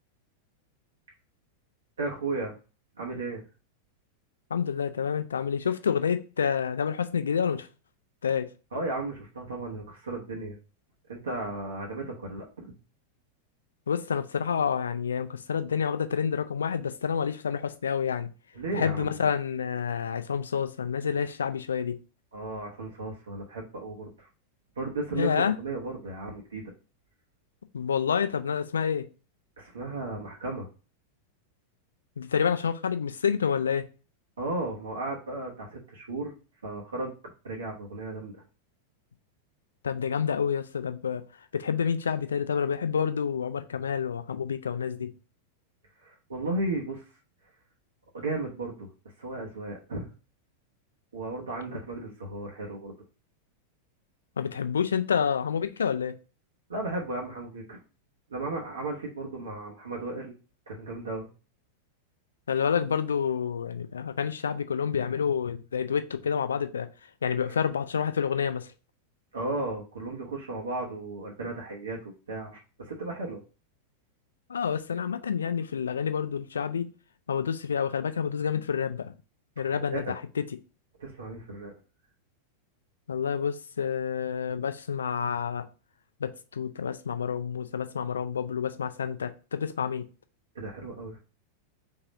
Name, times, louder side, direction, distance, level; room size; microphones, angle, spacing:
voice 1, 2.0-2.5 3.0-3.4 8.7-10.6 11.1-12.7 18.5-19.2 22.3-24.3 24.8-26.7 29.6-30.7 34.4-36.3 36.6-37.1 37.4-38.4 46.0-47.0 48.1-48.9 49.2-50.1 51.1-52.9 56.7-57.8 58.3-60.3 60.7-61.3 67.4-67.5 69.3-72.0 72.3-73.4 79.9-80.0 81.0-81.7 90.5-91.2, right 2 dB, 70° right, 0.9 m, -35 dB
voice 2, 4.5-7.7 8.2-8.5 13.9-18.3 18.7-22.0 25.1-25.5 27.7-29.1 32.2-33.9 39.8-41.2 41.5-45.1 54.4-56.1 62.5-66.9 67.2-68.7 74.5-76.9 77.3-79.2 79.6-80.0 80.4-80.5 83.1-85.7 86.2-90.0, left 7 dB, 70° left, 0.4 m, -28 dB
3.7 x 3.0 x 4.0 m
figure-of-eight pair, 90°, 0 cm